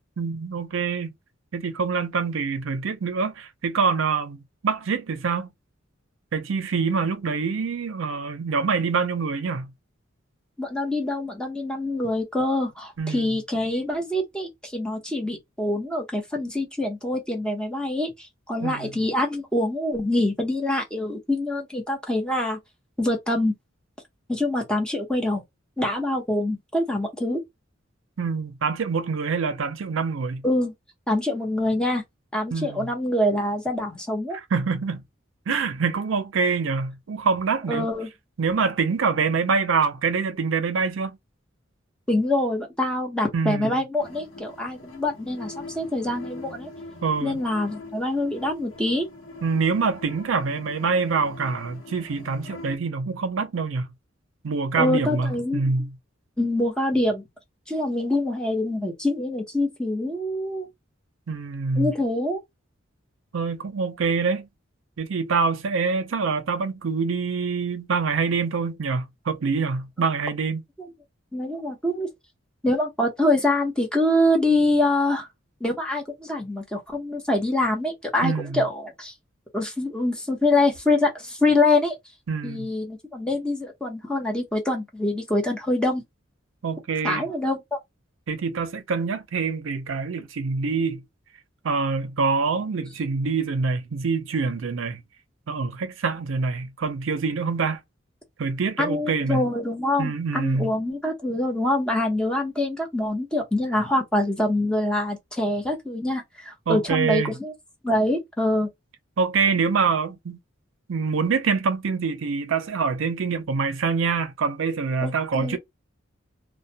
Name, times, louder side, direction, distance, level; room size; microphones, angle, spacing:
voice 1, 0.2-1.1 1.5-4.4 4.6-5.5 6.3-9.7 13.0-13.3 18.6-18.9 28.2-30.4 32.5-32.9 34.5-35.0 35.5-37.9 38.4-41.2 43.3-43.8 47.0-47.4 49.4-53.9 54.4-55.9 61.3-61.9 63.3-64.5 65.0-70.6 78.2-78.6 82.3-82.7 86.6-87.3 88.3-91.0 91.6-95.0 95.5-97.8 98.4-99.4 100.0-100.7 106.7-107.3 109.2-110.4 110.9-115.6, right 5 dB, 75° right, 0.5 m, -25 dB
voice 2, 10.6-22.6 23.0-23.5 24.3-25.4 25.8-27.4 30.4-30.7 31.1-32.0 32.3-34.4 37.7-38.1 42.1-46.7 47.2-49.1 54.8-55.6 56.4-57.2 57.7-60.7 61.8-62.4 71.3-72.1 72.6-75.3 75.6-79.1 79.5-82.0 82.4-86.0 87.0-87.8 98.8-107.5 107.8-108.7 115.0-115.6, left 1 dB, 5° left, 0.7 m, -25 dB
sound 1, 44.0-52.8, left 2 dB, 80° left, 0.8 m, -42 dB
2.1 x 2.1 x 2.7 m
head